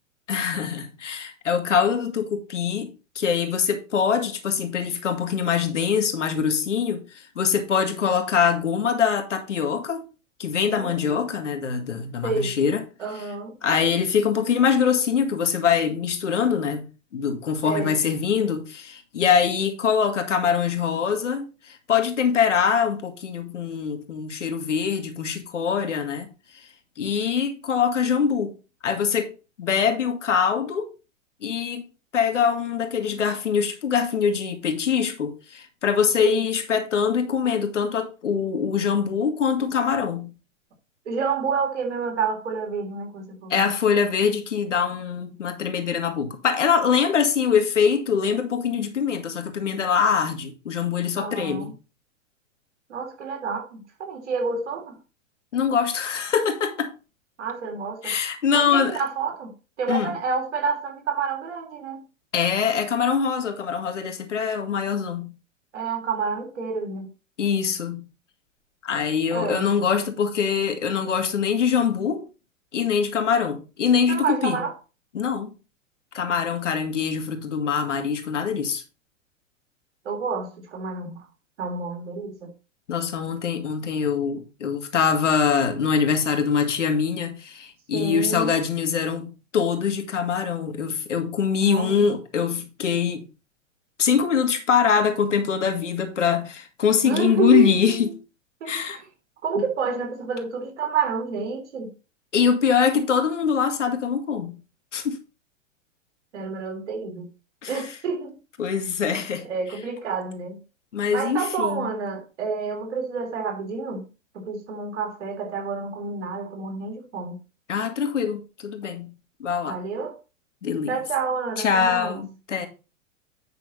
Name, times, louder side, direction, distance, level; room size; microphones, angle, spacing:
voice 1, 0.3-10.0 10.4-12.8 13.6-16.9 17.1-26.3 27.0-28.5 28.8-29.3 29.6-30.9 31.4-31.9 32.1-40.3 43.5-51.7 55.5-56.9 58.0-59.0 59.9-60.1 62.3-65.3 67.4-68.0 68.8-72.2 72.7-74.6 75.1-75.5 76.1-78.8 82.9-93.2 94.0-98.1 98.7-99.0 99.6-99.7 102.3-104.6 104.9-105.2 107.6-107.9 108.6-109.5 110.9-111.9 117.7-119.1 119.4-119.8 120.6-121.0 121.6-122.7, left 7 dB, 65° left, 2.0 m, -23 dB
voice 2, 10.7-11.2 12.2-12.6 13.0-13.5 17.6-17.9 36.2-36.5 41.0-43.7 51.1-51.7 52.9-55.0 57.4-58.1 58.5-59.5 59.8-62.0 65.7-67.1 69.3-69.7 74.1-74.7 80.0-81.2 81.6-82.5 87.9-88.5 91.6-91.9 97.0-98.1 98.6-99.0 99.4-101.9 106.3-107.3 107.7-108.4 109.4-110.6 111.1-114.1 114.3-117.4 119.7-120.2 120.9-122.2, right 5 dB, 60° right, 3.3 m, -29 dB
9.2 x 5.9 x 4.0 m
figure-of-eight pair, 100°, 39 cm